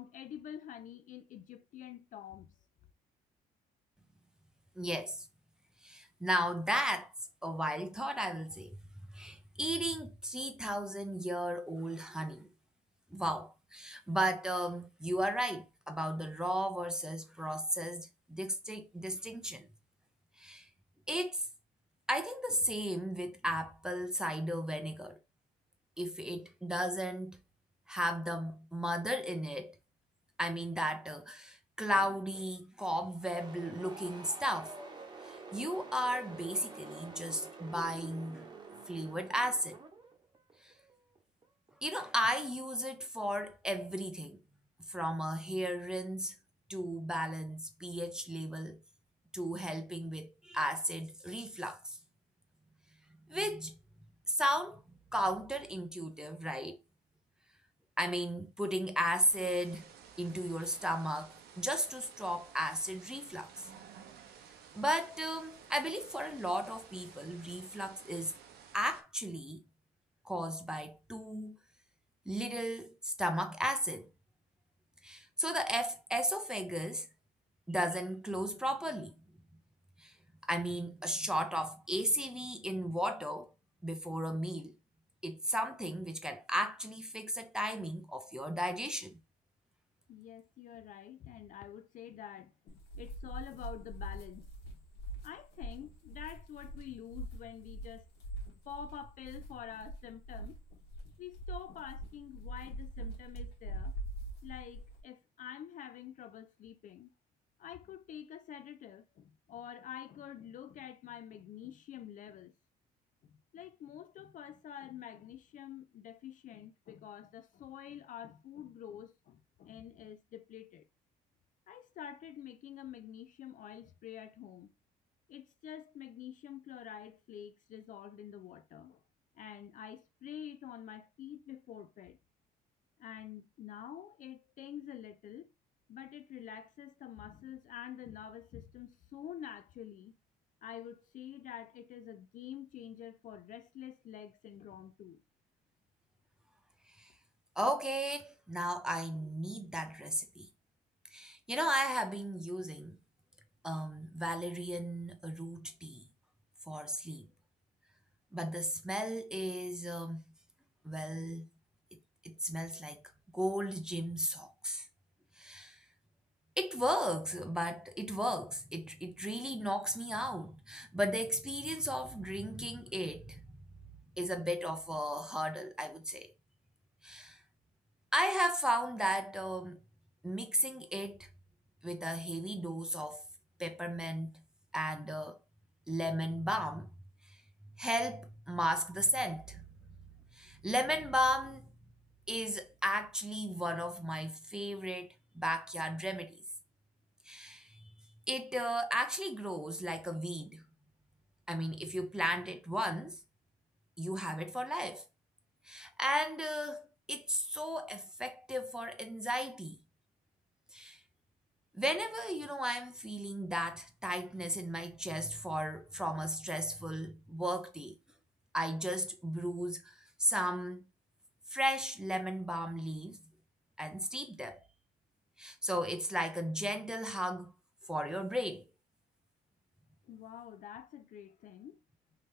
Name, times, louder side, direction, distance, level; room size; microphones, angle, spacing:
voice 1, 0.0-2.5 90.1-94.8 95.2-98.1 98.5-104.0 104.4-107.1 107.6-112.5 113.2-120.9 121.7-124.7 125.3-129.0 129.4-132.2 133.0-135.5 135.9-140.1 140.6-145.2 230.1-231.8, left 10 dB, 50° left, 0.4 m, -48 dB
voice 2, 4.8-5.3 5.8-7.1 7.4-8.8 9.1-12.5 13.1-19.7 20.4-20.7 21.1-21.4 22.1-25.2 26.0-27.4 27.9-29.8 30.4-34.7 35.2-38.4 38.9-39.8 40.6-40.7 41.8-44.4 44.9-46.3 46.7-48.8 49.3-52.0 53.3-53.8 54.3-54.8 55.1-56.8 58.0-59.9 60.2-63.5 64.7-68.3 68.7-69.6 70.2-71.6 72.3-74.1 75.0-77.1 77.7-79.1 80.0-80.1 80.5-83.5 83.8-84.7 85.2-89.2 147.0-147.1 147.6-150.5 151.1-153.0 153.6-156.1 156.7-157.3 158.3-160.2 160.8-161.4 162.2-163.0 163.3-164.9 165.4-165.8 166.6-173.4 174.2-176.3 177.0-177.4 178.1-179.8 180.2-181.3 181.8-183.2 183.6-184.4 184.7-185.4 185.9-186.9 187.8-189.6 190.3-191.7 192.3-196.4 197.3-197.8 198.3-200.6 201.5-203.2 204.0-205.0 205.7-209.8 210.7-211.0 211.7-218.0 218.5-219.9 220.2-220.8 221.5-223.2 223.8-224.6 225.4-227.5 227.9-228.7, equal, 5° right, 0.5 m, -35 dB
sound 1, 33.3-42.0, right 4 dB, 25° right, 1.0 m, -49 dB
sound 2, 59.1-69.0, right 8 dB, 70° right, 0.7 m, -55 dB
sound 3, 92.7-105.0, right 1 dB, 80° left, 1.3 m, -43 dB
3.5 x 2.8 x 3.2 m
cardioid pair, 110°, 17 cm